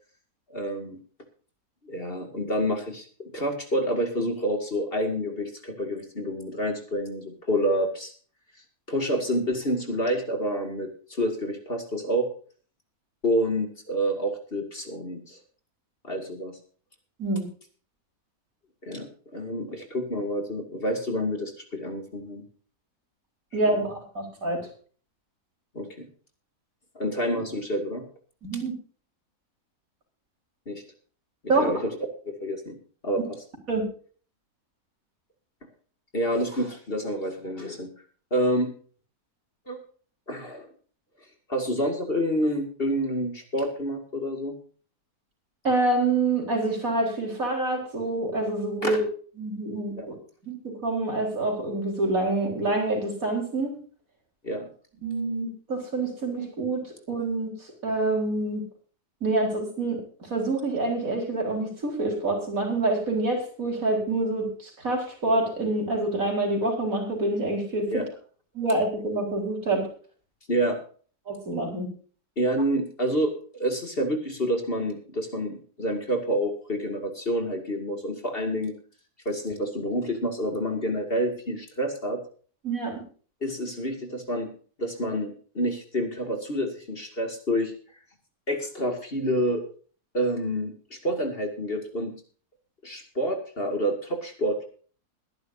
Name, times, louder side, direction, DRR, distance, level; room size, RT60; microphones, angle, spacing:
voice 1, 0.5-1.0 1.8-8.1 8.9-12.3 13.2-15.4 16.0-16.6 18.8-22.4 23.7-23.9 25.7-26.1 26.9-28.1 30.7-30.8 31.4-31.9 32.3-32.8 33.0-33.2 36.1-37.9 38.3-38.7 39.7-39.8 40.3-40.7 41.5-44.6 48.8-49.0 50.0-50.1 54.4-54.7 67.9-68.1 70.5-70.8 72.4-78.7 79.3-82.2 83.4-84.5 84.8-87.7 88.5-89.6 90.1-92.1 92.8-94.7, equal, 40° left, 5 dB, 2.5 m, -28 dB
voice 2, 23.5-24.6 28.4-28.7 31.5-31.8 33.7-33.8 45.6-49.0 49.4-50.1 50.4-53.8 55.0-57.5 57.8-58.6 59.2-68.0 68.5-69.9 71.3-71.9 82.6-83.0, right 2 dB, 65° right, 1 dB, 4.7 m, -27 dB
22.0 x 11.0 x 2.7 m, 0.41 s
omnidirectional pair, 1.6 m